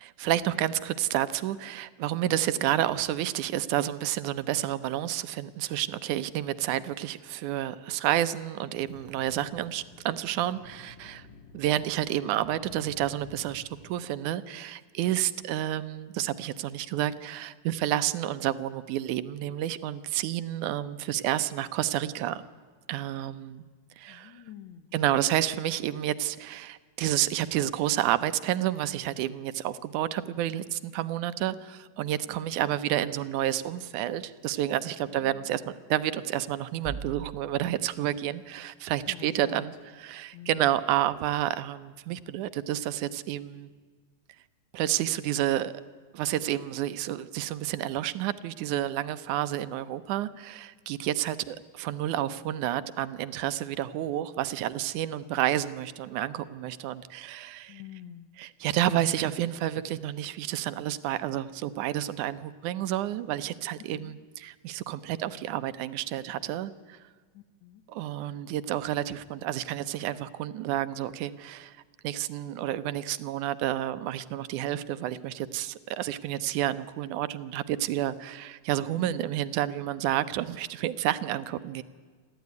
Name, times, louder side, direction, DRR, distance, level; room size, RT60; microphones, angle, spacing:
voice 1, 0.0-11.3 11.5-22.4 22.9-23.6 24.0-24.4 24.9-43.7 44.7-45.7 46.1-57.8 58.4-67.0 67.9-71.8 72.0-81.8, right 12 dB, 80° right, 13 dB, 2.3 m, -30 dB
sound 1, 8.8-13.9, left 3 dB, 30° left, 4.8 m, -52 dB
voice 2, 24.1-25.2 32.5-32.6 35.1-35.6 39.1-39.7 40.3-40.8 57.7-58.3 63.9-64.1 67.3-67.8 78.9-79.3, left 11 dB, 65° left, 8 dB, 1.3 m, -47 dB
sound 2, 36.8-37.8, right 6 dB, 15° right, 4.1 m, -39 dB
29.5 x 12.5 x 9.5 m, 1.5 s
omnidirectional pair, 3.5 m